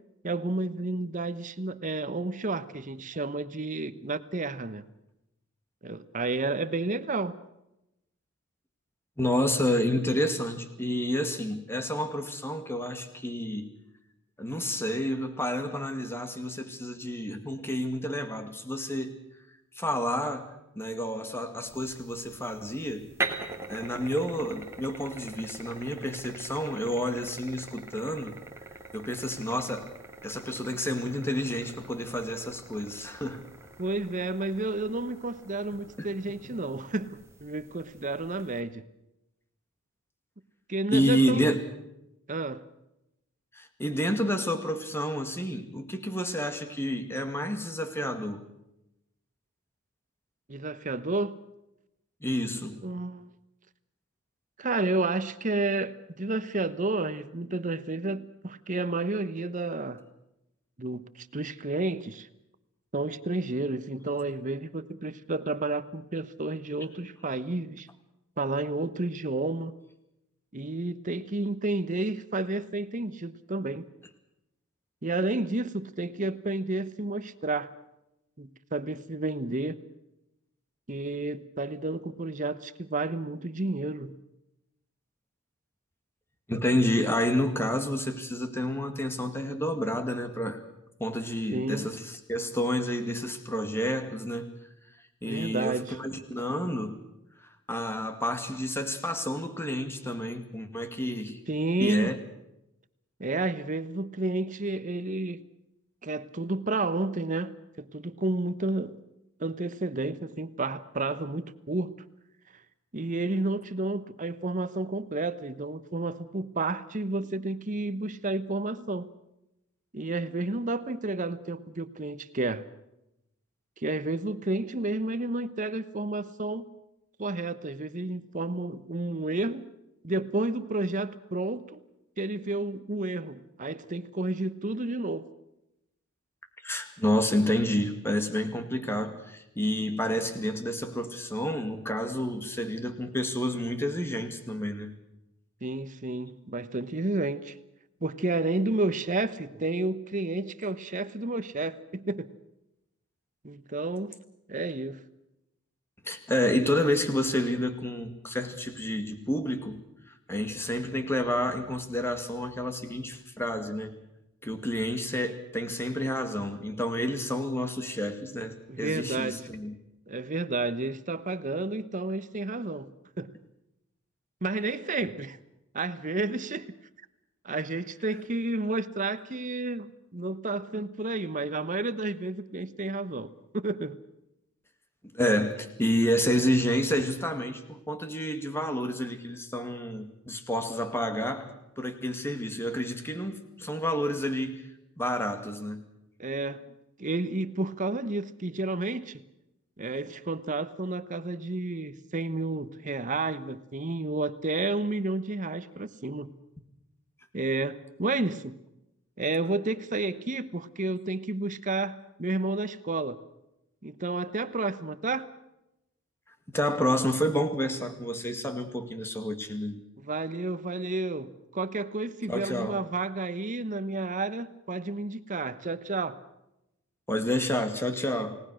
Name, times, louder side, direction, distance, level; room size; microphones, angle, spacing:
voice 1, 0.2-4.8 5.8-7.4 33.8-38.8 40.7-41.5 42.3-42.6 50.5-51.4 52.8-53.3 54.6-60.0 60.8-62.3 62.9-67.9 68.4-69.7 70.5-73.9 75.0-77.7 78.4-79.8 80.9-84.1 91.5-91.9 95.3-96.0 101.5-102.1 103.2-105.4 106.0-109.0 109.4-111.9 112.9-119.1 119.9-122.6 123.8-126.7 127.2-129.6 130.0-131.8 132.2-135.2 145.6-147.6 148.0-152.3 153.4-154.1 154.5-155.0 168.7-169.5 170.1-172.9 173.2-173.3 174.4-175.4 175.7-176.7 177.4-184.0 196.2-196.7 197.0-199.2 199.8-206.3 207.3-208.6 209.2-213.2 213.8-215.3 220.0-226.2, right 2 dB, 35° right, 1.0 m, -31 dB
voice 2, 9.2-13.7 14.4-19.2 19.8-23.1 23.7-28.4 28.9-29.9 30.2-33.4 36.0-36.1 40.9-41.6 43.5-48.4 52.2-52.8 86.5-90.6 91.0-94.5 95.2-97.0 97.4-101.4 101.8-102.2 136.6-144.9 156.0-159.8 160.3-163.9 164.4-169.8 185.1-194.6 195.0-195.9 216.5-219.8 222.3-222.8 227.1-228.4, equal, 10° left, 2.1 m, -29 dB
sound 1, 21.7-38.6, right 3 dB, 15° right, 2.3 m, -43 dB
29.5 x 18.5 x 6.4 m
head